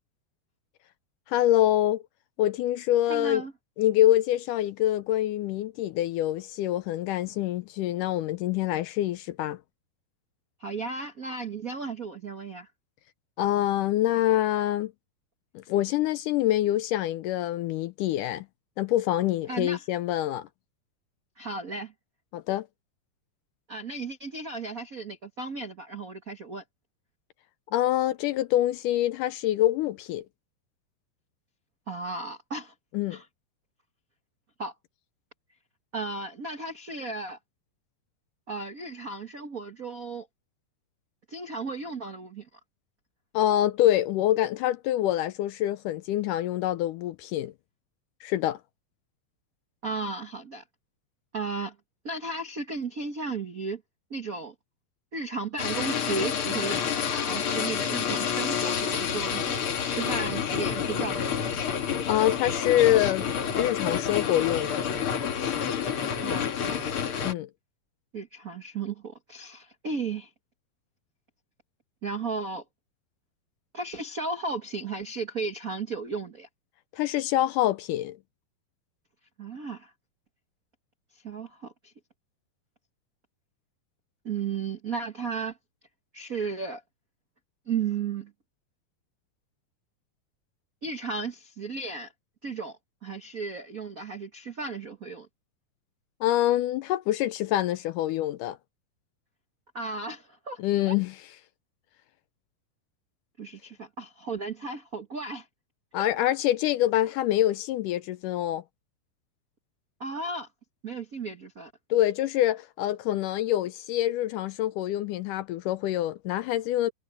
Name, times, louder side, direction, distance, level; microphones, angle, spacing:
voice 1, 1.3-2.0 2.4-3.4 3.8-9.6 13.4-14.9 15.6-18.5 18.8-20.5 22.3-22.7 27.7-30.2 32.9-33.2 43.3-47.5 48.2-48.6 62.1-64.8 67.2-67.5 76.9-78.2 96.2-98.6 100.6-101.2 105.9-108.6 111.9-116.9, left 13 dB, 80° left, 2.0 m, -25 dB
voice 2, 3.1-3.5 10.6-12.7 19.5-19.8 21.4-21.9 23.7-26.6 31.9-32.7 33.1-33.2 34.6-34.7 35.9-37.4 38.5-40.3 41.3-42.5 49.8-50.6 51.3-51.7 52.0-53.8 54.1-54.5 55.1-61.4 66.2-67.0 68.1-70.3 72.0-72.6 73.7-76.5 79.4-79.9 81.2-81.9 84.2-85.6 86.1-86.8 87.7-88.3 90.8-92.1 92.4-95.3 99.7-100.9 103.4-105.5 110.0-110.5 110.8-111.7, right 4 dB, 80° right, 0.7 m, -34 dB
sound 1, 55.6-67.3, left 7 dB, 50° left, 2.0 m, -29 dB
omnidirectional pair, 4.1 m